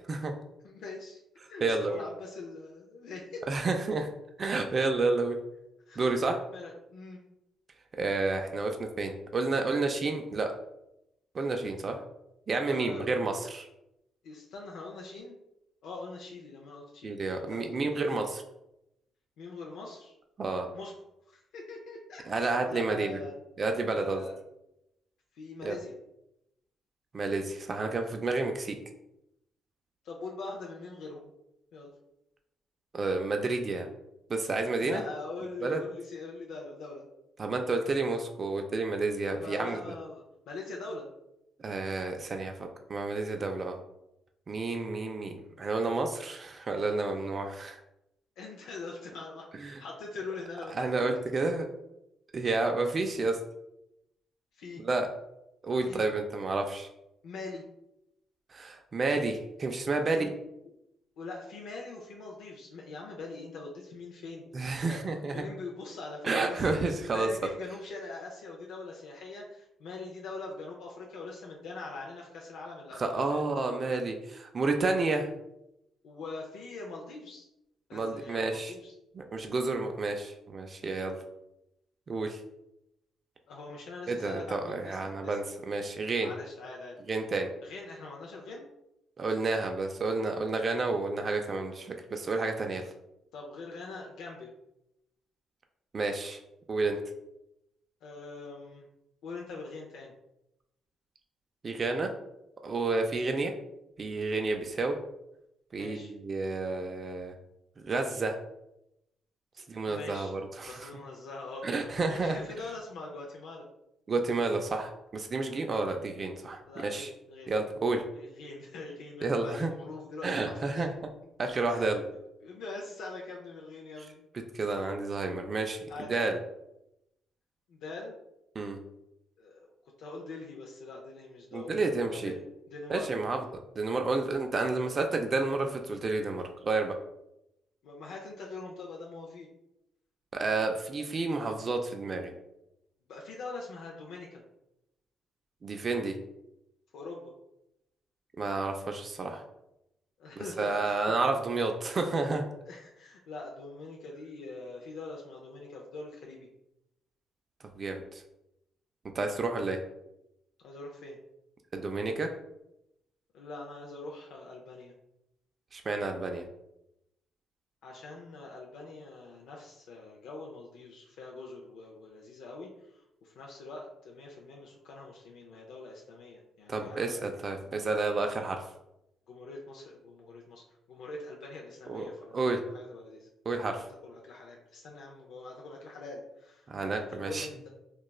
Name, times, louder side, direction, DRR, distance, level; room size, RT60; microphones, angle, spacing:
voice 1, 0.6-1.2 1.5-3.4 5.9-6.2 6.5-7.2 12.7-13.2 14.2-15.3 15.8-18.2 19.4-20.1 20.7-20.9 21.3-23.3 23.9-24.3 25.3-25.9 30.0-31.3 31.7-31.9 34.8-37.0 39.4-41.1 48.4-51.0 54.5-54.8 55.9-56.0 57.2-57.6 60.0-60.3 61.2-73.4 76.0-77.5 77.9-78.9 83.5-85.4 86.2-87.0 87.6-88.6 92.8-92.9 93.3-94.5 98.0-98.9 99.2-100.1 105.7-106.1 109.6-110.3 110.7-113.7 116.7-117.5 118.1-120.9 121.7-122.0 122.4-124.2 124.6-124.9 125.9-126.3 127.7-128.1 129.4-129.7 130.0-131.8 132.1-132.4 132.7-133.1 137.8-139.5 143.1-144.4 146.9-147.3 150.2-151.1 152.7-156.5 160.6-161.2 163.3-164.9 167.8-177.3 179.3-182.4 182.7-183.3 183.7-187.7, left 3 dB, 80° left, -1 dB, 0.4 m, -43 dB
voice 2, 1.6-2.0 3.5-4.1 4.4-5.4 6.0-6.4 8.0-10.5 11.3-12.0 12.5-13.7 17.0-18.4 20.4-20.7 22.3-23.2 23.6-24.2 25.6-25.8 27.1-28.8 32.9-33.9 34.3-35.0 35.6-35.8 37.4-39.8 41.6-43.8 44.5-47.8 49.6-49.8 50.7-51.7 52.3-53.4 54.8-55.1 55.6-56.9 58.5-60.3 64.5-65.4 66.2-67.3 73.0-75.3 77.9-78.7 79.2-81.2 82.1-82.4 84.1-86.3 87.1-87.5 89.2-92.8 95.9-96.4 96.7-97.0 101.6-102.1 102.6-103.5 104.0-105.0 105.7-107.3 107.8-108.4 109.7-110.8 111.6-112.4 114.1-117.1 117.5-118.0 119.2-119.7 120.2-120.9 121.4-122.0 124.5-126.4 128.6-128.8 131.5-132.3 132.9-133.4 133.8-136.9 140.3-142.3 145.6-146.2 148.4-149.4 150.4-152.4 157.8-158.2 159.1-159.8 161.7-162.3 165.7-166.4 176.7-178.6 181.9-182.1 182.3-182.6 183.5-183.8 186.7-187.5, right 3 dB, 40° right, 4 dB, 0.3 m, -30 dB
3.0 x 2.2 x 2.2 m, 0.86 s
cardioid pair, 90°, 0 cm